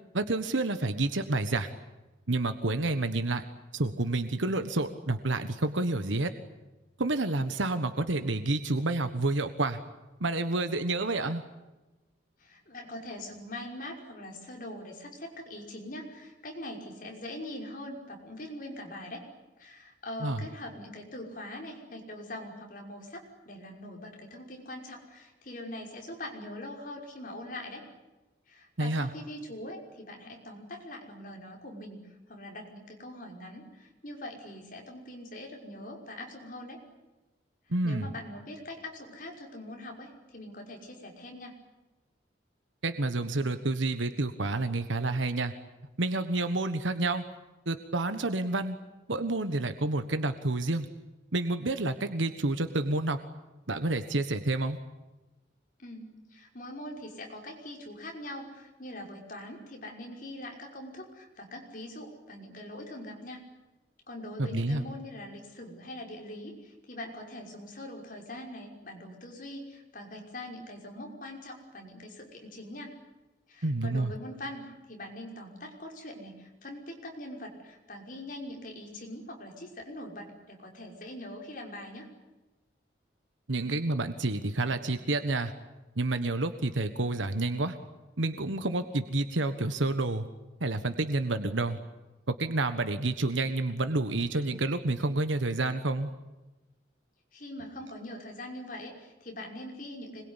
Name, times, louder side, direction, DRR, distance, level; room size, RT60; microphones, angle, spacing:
voice 1, 0.1-1.7 2.3-3.4 3.7-6.3 7.0-9.8 10.2-11.4 20.2-20.4 28.8-29.1 37.7-38.1 42.8-45.5 46.0-47.2 47.7-48.8 49.1-50.9 51.3-53.2 53.7-54.8 64.4-64.8 73.6-74.1 83.5-85.5 86.0-87.8 88.2-90.3 90.6-91.8 92.3-96.1, right 2 dB, 85° right, 9 dB, 1.4 m, -29 dB
voice 2, 12.4-19.3 19.6-27.9 28.5-32.0 32.3-36.8 37.8-41.6 55.8-63.4 64.1-73.0 73.5-82.1 97.3-100.3, left 1 dB, 45° left, 1 dB, 5.6 m, -43 dB
26.0 x 22.0 x 9.9 m, 1.1 s
head